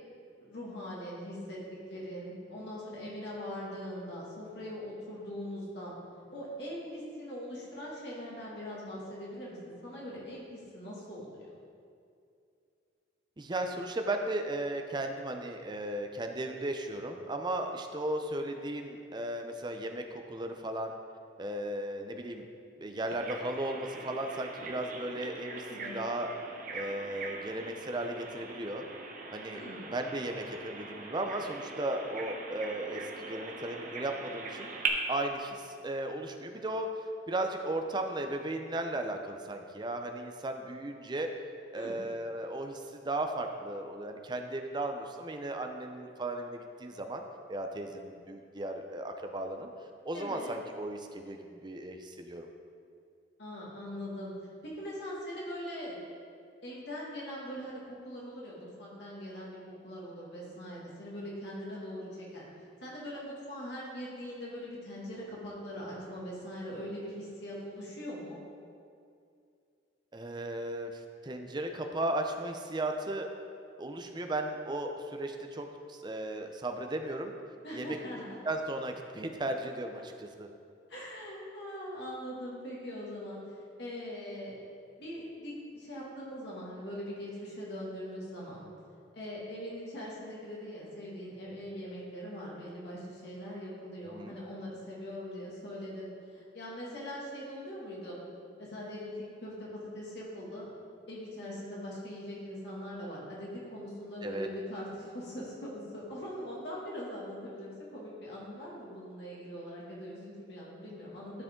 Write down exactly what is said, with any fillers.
ruh halin, hissettiklerin, ondan sonra evine vardığında, sofraya oturduğunuzda o ev hissini oluşturan şeylerden biraz bahsedebilir misin? Sana göre ev hissi nasıl oluyor? Ya, sonuçta ben de, eee, kendim, hani, eee, kendi evimde yaşıyorum ama, işte, o söylediğin, eee, mesela yemek kokuları falan, eee, ne bileyim, eee, yerlerde halı olması falan sanki biraz, böyle, ev hissini daha, eee, geleneksel hâle getirebiliyor. Hani, ben de yemek yapıyorum dediğim gibi ama sonuçta o, eee, eski geleneksel yemekleri yapmadığım için aynı his, eee, oluşmuyor. Bir de o birazcık ortamla, ebeveynlerle alakalı sanki ya. Hani, insan büyüyünce, eee, o hissi daha farklı oluyor. Hani, kendi evinde almıyorsun ama yine annenin falan evine gittiğin zaman veya teyzenin, büyük diğer, eee, akrabaların, o zaman Evet. sanki o his geliyor gibi bir, eee, hissediyorum. A, anladım. Peki, mesela seni, böyle, evden gelen, böyle, hani, kokular olur ya, mutfaktan gelen bir kokular olur vs. seni, böyle, kendine doğru çeker. Sen de, böyle, mutfağa her girdiğinde, böyle, bir tencere kapakları açma vs. öyle bir hissiyat oluşuyor mu? Eee, tencere kapağı açma hissiyatı oluşmuyor. Ben o süreçte çok s eee, sabredemiyorum. Yemek piştikten sonra gitmeyi tercih ediyorum açıkçası. A, anladım. Peki, o zaman. Eee, bir dik şey yaptığımız zaman, hani, böyle, bir geçmişe döndüğümüz zaman, eee, evin içerisindeki dedin ya, sevdiğin ev ev yemekleri var, belli başlı şeyler Hı yapılıyor. hı. Hani, onları seviyorum diye söyledin. Ya, mesela şey de oluyor muydu? Mesela diyelim ki köfte patates yapıldı. Ev içerisinde başka yiyecek insanlar da var. Adedi konusunda, böyle, bir Evet. tartışma söz konusu. On ondan biraz anlatabilir misin? Komik bir anın var mı bununla ilgili olarak ya da üzücü bir anın, bilmiyorum. Anlatabil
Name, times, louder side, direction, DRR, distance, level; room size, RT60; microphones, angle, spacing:
voice 1, 0.4-1.6 1.9-5.9 6.3-11.6 25.7-25.9 29.5-29.8 41.7-41.9 50.1-50.5 53.4-54.3 54.6-56.0 56.6-59.6 59.8-62.5 62.8-68.4 77.6-78.3 80.9-84.5 85.0-88.6 89.1-96.1 96.3-98.2 98.6-100.7 101.1-111.4, equal, 65° left, -6 dB, 2.1 m, -41 dB
voice 2, 13.4-21.0 21.4-22.5 22.8-26.3 26.7-28.9 29.3-29.6 29.9-34.7 35.1-41.3 41.7-47.2 47.5-49.7 50.0-52.5 70.1-73.3 73.8-77.3 77.7-78.0 78.4-80.5 94.0-94.4 104.2-104.5, right 1 dB, 25° right, 5 dB, 0.5 m, -36 dB
Bird vocalization bird call bird song, 23.1-34.9, right 4 dB, 45° right, 0.8 m, -42 dB
12.0 x 4.8 x 3.7 m, 2.4 s
head